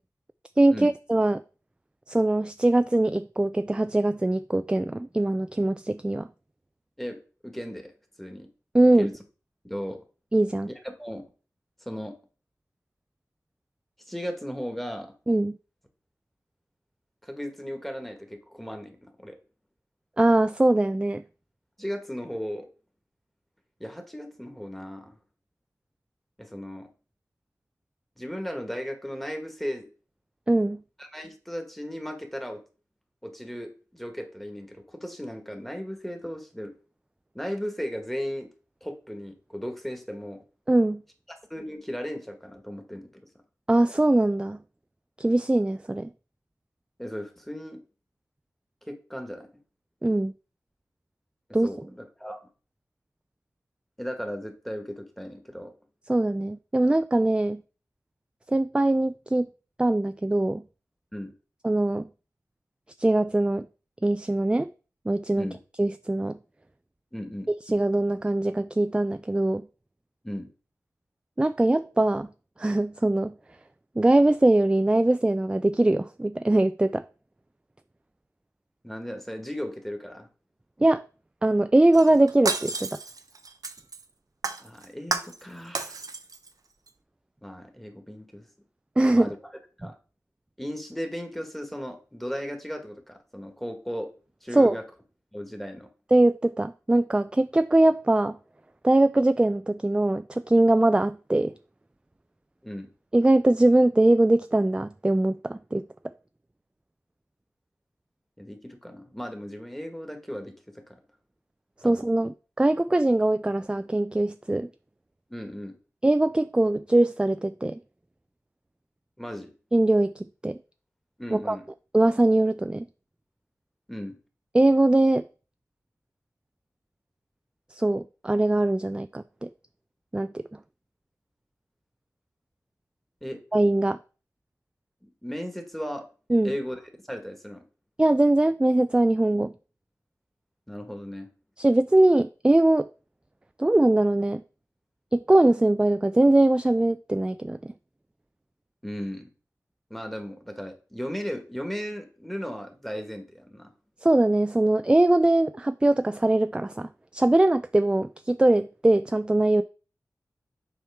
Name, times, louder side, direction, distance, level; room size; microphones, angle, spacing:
voice 1, 0.6-1.4 2.1-6.3 8.7-9.1 10.3-10.7 15.3-15.6 20.2-21.2 30.5-30.8 40.7-41.0 43.7-44.6 45.2-46.1 50.0-50.3 51.5-51.7 56.1-57.6 58.5-59.5 59.8-60.6 61.6-62.1 63.0-63.7 64.0-64.7 65.1-65.5 65.8-66.4 67.7-69.6 71.4-72.3 72.6-73.3 74.0-77.0 80.8-81.0 81.4-83.0 89.0-89.3 94.6-94.8 96.1-98.4 98.8-101.5 103.1-105.8 111.8-114.7 116.0-117.8 119.7-120.6 121.3-121.6 121.9-122.9 124.5-125.2 127.7-129.5 130.1-130.4 133.5-134.0 136.3-136.5 138.0-139.5 141.6-142.9 143.6-144.4 145.1-147.7 154.0-159.6, right 1 dB, 15° right, 0.3 m, -22 dB
voice 2, 7.4-7.9 8.2-8.5 9.0-9.1 9.6-10.0 10.8-11.3 11.8-12.2 14.1-15.1 17.2-19.4 21.8-22.7 23.8-25.2 26.4-26.9 28.2-29.9 31.0-32.6 33.2-36.7 37.3-38.5 38.8-40.4 41.5-43.1 47.0-47.8 48.8-49.5 51.6-52.4 54.0-55.7 61.1-61.3 65.4-65.6 67.1-67.5 70.2-70.5 78.8-80.3 84.6-86.0 87.4-88.5 89.1-89.4 89.8-90.0 90.6-94.1 94.4-94.8 95.3-95.9 102.6-102.9 108.4-111.0 111.8-112.0 115.3-115.8 119.2-119.5 121.2-121.6 123.9-124.2 133.2-133.4 135.0-136.1 136.4-136.8 137.1-137.6 140.7-141.3 148.8-149.3 149.9-153.7, equal, 5° left, 1.6 m, -36 dB
Shatter, 81.9-84.0 84.4-85.4 85.7-86.5 86.9-87.0, right 4 dB, 70° right, 0.7 m, -32 dB
7.2 x 4.5 x 3.5 m
cardioid pair, 45°, 7 cm